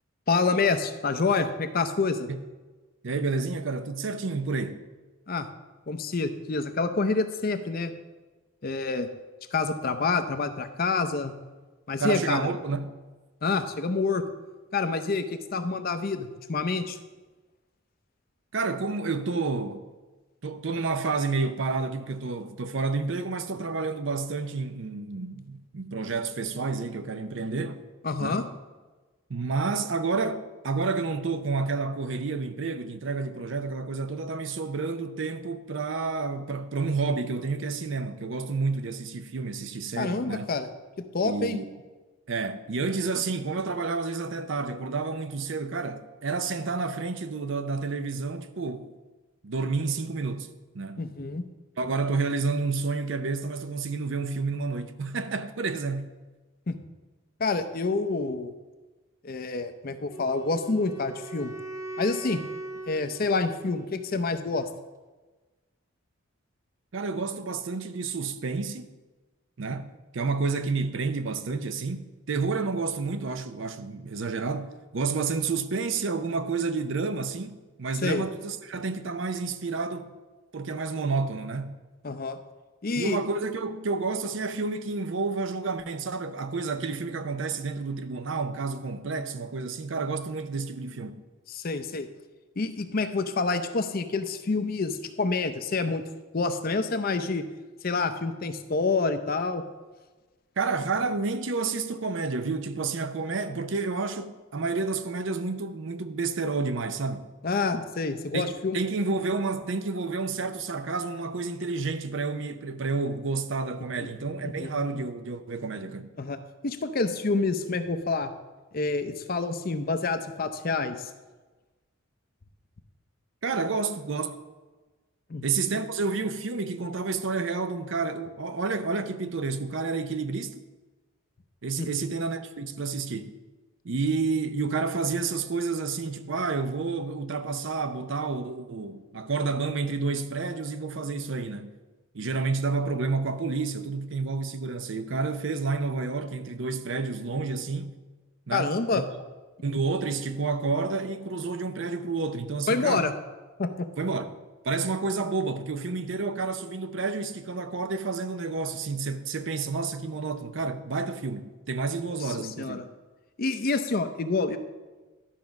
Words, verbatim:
Fala, mestre, tá jóia? Como é que tá as coisas? E aí, belezinha, cara? Tudo certinho por aí. Ah, como se diz, aquela correria de sempre, né? É, de casa para trabalho, trabalho para casa. O Mas e cara aí, chega cara? morto, né? Ah, chega morto. Cara, mas e aí, o que que você tá arrumando da vida ultimamente? Cara, como eu tô, tô, tô numa fase meio parada aqui, porque eu tô, tô fora do emprego, mas tô trabalhando bastante em, em- em projetos pessoais aí que eu quero empreender, né? Aham. Mas agora, agora que eu não tô com aquela correria do emprego, de entrega de projeto, aquela coisa toda, tá me sobrando tempo para para um hobby que eu tenho, que é cinema, que eu gosto muito de assistir filme, assistir série, Caramba, né? cara, que top, E hein? É, e antes assim, como eu trabalhava às vezes até tarde, acordava muito cedo, cara, era sentar na frente do, da, da televisão, tipo, dormir em cinco minutos, né? Uhum. Então, agora eu tô realizando um sonho que é besta, mas tô conseguindo ver um filme numa noite, por exemplo. Cara, eu. É, como é que eu vou falar? Eu gosto muito, cara, de filme. Mas assim, é, sei lá, em filme, o que que você mais gosta? Cara, eu gosto bastante de suspense, né? Que é uma coisa que me prende bastante, assim. Terror eu não gosto muito, acho, acho exagerado. Gosto bastante de suspense, alguma coisa de drama, assim. Mas drama Sei. você já tem que estar mais inspirado, porque é mais monótono, né? Aham. E uma E. coisa que eu, que eu gosto assim é filme que envolva julgamento, sabe? A coisa, aquele filme que acontece dentro do tribunal, um caso complexo, uma coisa assim. Cara, eu gosto muito desse tipo de filme. Sei, sei. E, e como é que eu vou te falar? E, tipo assim, aqueles filmes de comédia, você é muito, gosta também ou você é mais de, sei lá, filme que tem história e tal? Cara, raramente eu assisto comédia, viu? Tipo assim, a comédia, porque eu acho a maioria das comédias muito muito besterol demais, sabe? Ah, sei, você Tem gosta de que, tem que filme? envolver uma, tem que envolver um certo sarcasmo, uma coisa inteligente para eu me para eu gostar da comédia. Então é bem raro de eu, de eu ver comédia, cara. Aham. E tipo aqueles filmes, como é que eu vou falar? É, eles falam assim, baseados em fatos reais. Cara, gosto, gosto. Esses tempos eu vi um filme que contava a história real de um cara. Ó, Olha, olha que pitoresco. O cara era equilibrista. Esse, esse tem na Netflix para assistir. E, e o cara fazia essas coisas assim, tipo, ah, eu vou ultrapassar, botar o, o- a corda bamba entre dois prédios e vou fazer isso aí, né? E geralmente dava problema com a polícia, tudo porque envolve segurança. E o cara fez lá em Nova York, entre dois prédios longe assim, né? Caramba! Um do outro, esticou a corda e cruzou de um prédio para o outro. Então, Foi assim, embora. cara, foi embora. Parece uma coisa boba, porque o filme inteiro é o cara subindo o prédio, esticando a corda e fazendo um negócio assim. Você você pensa, nossa, que monótono. Cara, baita filme. Tem mais de duas Nossa horas, inclusive. senhora. E, e assim, ó, igual.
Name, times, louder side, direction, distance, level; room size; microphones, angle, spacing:
voice 1, 0.3-2.3 5.3-5.5 5.9-7.9 8.6-9.1 9.5-11.3 11.9-12.5 13.4-14.2 14.7-17.0 28.0-28.4 40.0-40.7 41.1-41.6 51.0-51.4 56.7-56.8 57.4-58.5 59.2-61.5 62.0-62.5 62.9-64.7 78.0-78.2 82.0-82.4 82.8-83.2 91.5-92.1 92.6-96.0 96.3-97.4 97.8-99.6 107.4-108.8 114.0-114.2 114.4-114.8 116.2-116.4 116.6-118.3 118.7-121.1 125.3-125.5 131.8-132.0 148.5-149.1 152.7-153.1 153.6-153.9 162.2-162.9 163.4-164.6, left 3 dB, 45° left, 0.6 m, -27 dB
voice 2, 3.0-4.8 12.0-12.9 18.5-19.8 20.4-27.8 28.2-28.4 29.3-40.5 41.2-41.7 42.3-48.9 49.4-50.5 50.7-51.0 51.8-56.1 66.9-68.9 69.6-80.1 80.5-81.8 83.0-91.2 100.6-107.3 108.3-116.1 123.4-124.4 125.4-130.5 131.6-133.3 133.8-141.7 142.1-147.9 148.5-149.0 149.6-153.1 154.0-154.3 154.6-162.8, right 4 dB, 60° right, 0.6 m, -30 dB
Wind instrument woodwind instrument, 60.1-64.2, right 2 dB, 15° right, 0.6 m, -40 dB
11.5 x 5.2 x 5.9 m
head